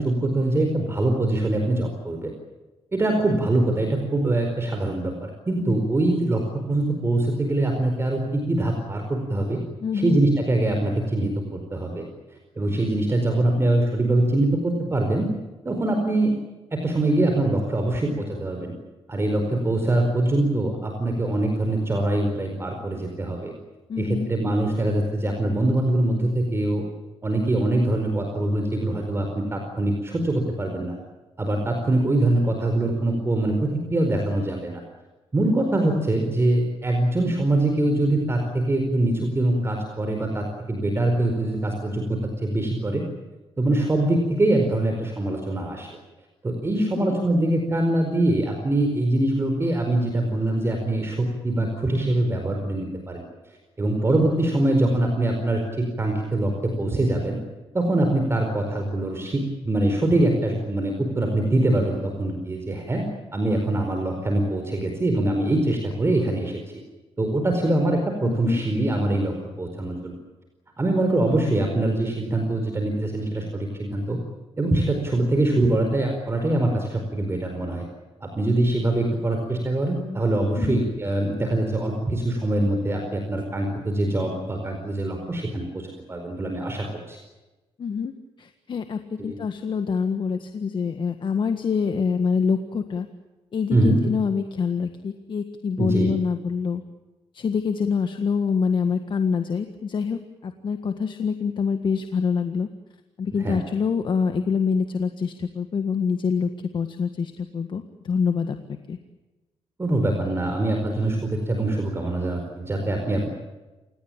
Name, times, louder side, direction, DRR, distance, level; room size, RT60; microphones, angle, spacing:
voice 1, 0.0-2.3 2.9-9.6 9.9-12.1 12.6-15.3 15.6-16.3 16.7-18.7 19.1-23.5 24.0-26.8 27.2-31.0 31.4-34.8 35.3-43.0 43.6-45.9 46.4-53.2 53.8-57.4 57.7-63.0 63.3-66.6 67.2-70.1 70.8-74.2 74.6-77.8 78.2-87.2 89.2-89.4 93.7-94.0 95.8-96.1 103.4-103.6 109.8-113.3, right 1 dB, 25° right, 3 dB, 4.6 m, -23 dB
voice 2, 9.8-10.2 23.9-24.3 46.7-47.2 68.2-68.6 80.6-80.9 87.8-88.1 88.4-93.1 93.5-96.8 97.3-102.7 103.2-108.6 108.9-109.0, left 6 dB, 50° left, 7 dB, 1.6 m, -26 dB
28.0 x 18.5 x 8.8 m, 1.1 s
cardioid pair, 105°, 10 cm